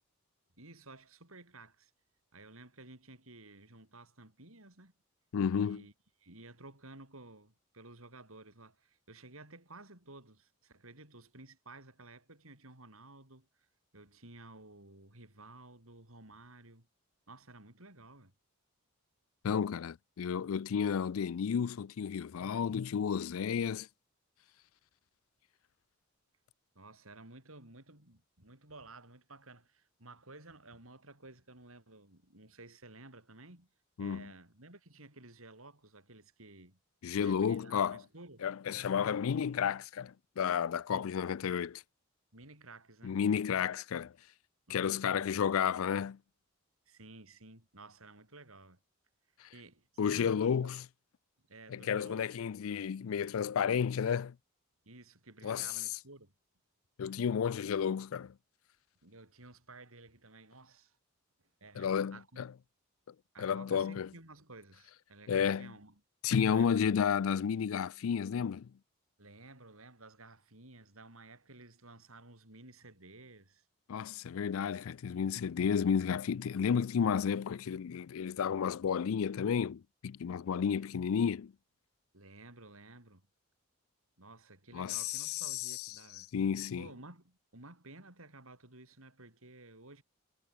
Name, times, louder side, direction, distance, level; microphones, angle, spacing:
voice 1, 0.6-1.9 2.3-4.9 5.5-5.9 6.2-13.7 13.9-16.9 17.3-18.3 26.7-33.7 34.0-36.8 37.2-38.5 40.9-41.0 42.3-43.2 44.7-45.3 46.9-48.8 49.5-50.7 51.5-52.3 54.8-56.3 59.0-61.0 61.6-62.4 63.3-66.0 66.5-66.9 69.2-73.7 80.7-80.8 82.1-83.2 84.2-86.3 86.8-90.0, right 2 dB, 75° right, 6.4 m, -54 dB
voice 2, 5.3-5.8 19.4-23.9 34.0-34.3 37.0-38.0 38.4-41.8 43.0-44.1 44.7-46.2 49.4-49.5 50.0-50.8 51.7-54.3 55.4-55.7 57.0-58.3 61.8-62.5 63.4-64.1 65.3-65.7 66.2-68.7 73.9-81.5 84.7-86.9, left 7 dB, 75° left, 0.4 m, -32 dB
head